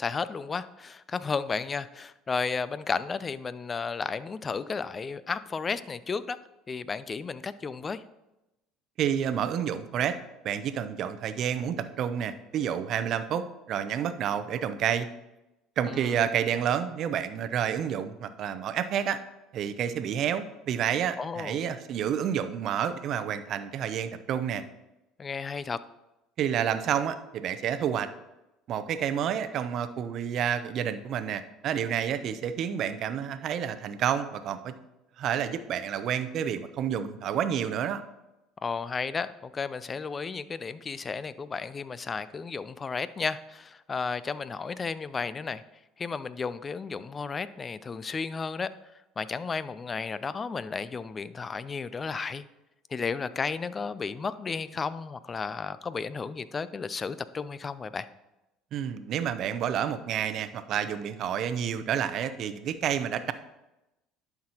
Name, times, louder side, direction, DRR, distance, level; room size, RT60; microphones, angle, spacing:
voice 1, 0.0-6.4 6.7-8.0 15.9-16.2 21.2-21.6 25.2-25.8 38.6-45.6 46.0-48.7 49.2-52.4 52.9-58.1, left 5 dB, 30° left, 15 dB, 0.4 m, -33 dB
voice 2, 9.0-10.2 10.4-15.1 15.8-19.2 19.5-24.6 26.4-28.1 28.7-34.7 35.2-38.0 58.7-63.3, right 9 dB, 55° right, 11 dB, 0.6 m, -29 dB
11.0 x 5.9 x 2.9 m, 0.95 s
supercardioid pair, 90°, 0 cm